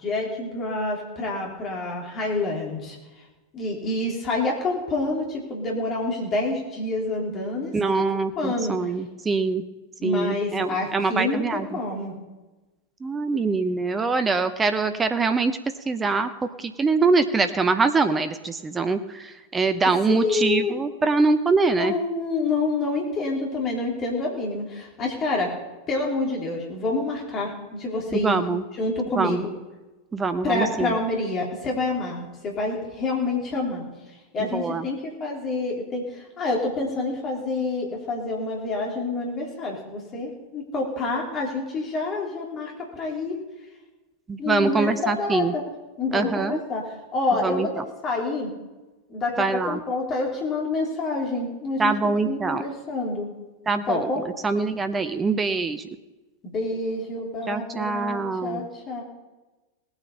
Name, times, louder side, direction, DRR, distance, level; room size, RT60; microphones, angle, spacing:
voice 1, 0.0-3.0 3.5-8.0 8.4-8.9 10.0-12.2 20.1-20.7 21.8-25.5 25.9-28.4 28.7-29.4 30.4-33.9 34.3-43.4 44.4-45.6 46.0-46.8 47.1-47.7 48.0-48.5 49.1-53.3 53.9-54.3 56.5-59.0, left 3 dB, 30° left, -1 dB, 3.4 m, -27 dB
voice 2, 7.7-9.6 10.0-11.7 13.0-15.6 15.9-21.9 28.2-28.6 29.2-29.4 30.1-30.9 34.5-34.8 44.3-45.5 46.1-46.6 47.4-47.7 49.4-49.8 51.8-52.6 53.7-54.1 54.4-55.8 57.5-58.6, right 4 dB, 15° right, 9 dB, 0.8 m, -24 dB
19.0 x 8.9 x 5.5 m, 1.1 s
figure-of-eight pair, 90°, 0 cm